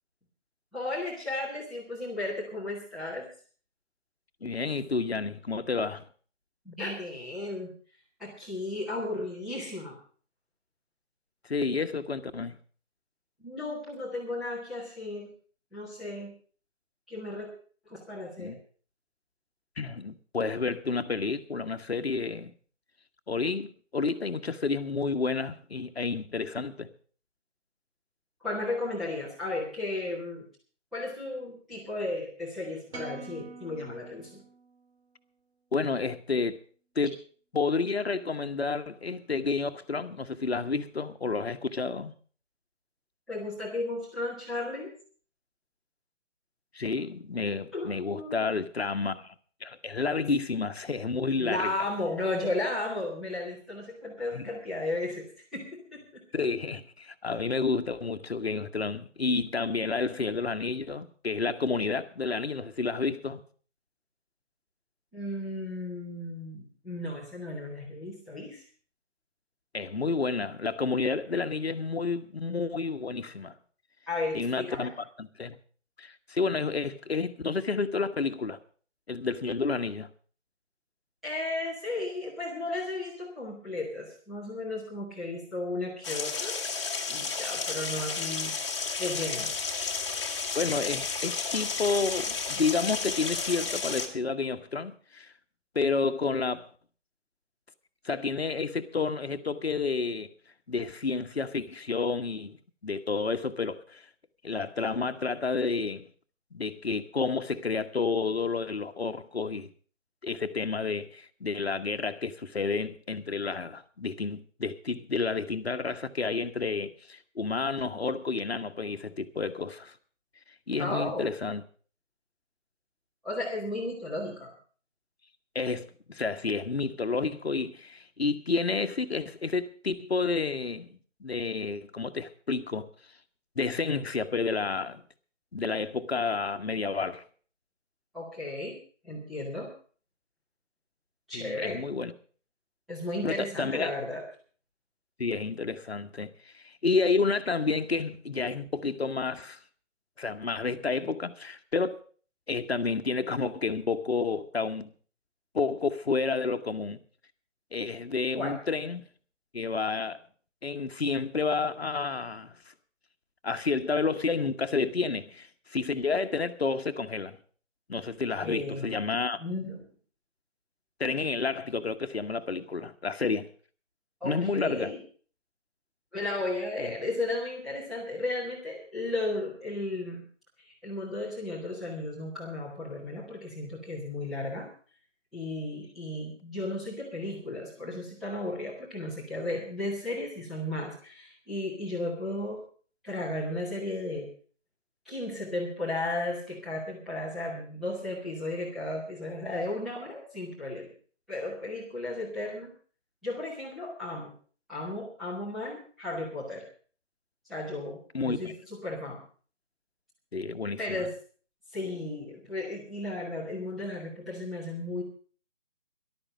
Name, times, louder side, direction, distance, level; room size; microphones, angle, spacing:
voice 1, 0.7-3.3 6.6-7.7 8.2-10.0 13.4-15.3 15.7-16.3 17.1-17.5 17.8-18.6 28.4-30.4 30.9-34.4 43.3-44.9 47.7-48.5 50.2-50.3 51.4-56.2 65.1-68.6 74.1-75.0 81.2-86.6 87.1-88.6 89.0-89.5 120.8-121.3 123.2-124.5 138.1-138.8 139.0-139.7 141.3-141.8 142.9-144.2 158.3-158.6 168.4-169.1 169.4-169.8 174.2-175.0 176.1-180.2 180.6-184.7 185.3-192.6 193.0-194.3 195.0-200.9 201.3-202.7 203.2-204.3 204.7-206.6 207.5-209.2 210.8-211.1 211.7-215.0, left 2 dB, ahead, 0.9 m, -34 dB
voice 2, 4.4-6.0 11.4-12.6 18.4-18.6 19.8-22.5 23.3-26.9 35.7-36.6 36.9-37.2 37.5-42.1 46.7-49.3 49.6-51.7 54.3-54.5 56.3-63.4 69.7-73.6 74.3-74.9 75.2-75.6 76.0-78.6 79.1-80.1 90.5-95.3 95.7-96.7 98.0-100.3 100.7-102.6 102.8-104.0 104.4-106.1 106.5-109.7 110.2-119.9 120.7-121.6 125.5-132.9 133.6-135.0 135.5-137.2 141.3-142.1 143.2-143.9 145.2-149.6 150.2-152.0 152.5-154.9 155.5-157.0 157.7-159.0 159.5-160.2 160.6-162.7 163.4-167.4 167.9-169.4 171.0-173.5 174.2-174.9 176.8-176.9 208.1-208.5 210.3-211.1, left 4 dB, 55° left, 1.1 m, -30 dB
sound 1, 32.9-35.3, right 4 dB, 55° right, 3.0 m, -46 dB
sound 2, 86.0-94.1, left 5 dB, 25° left, 1.4 m, -32 dB
14.0 x 11.5 x 5.3 m
figure-of-eight pair, 155°, 37 cm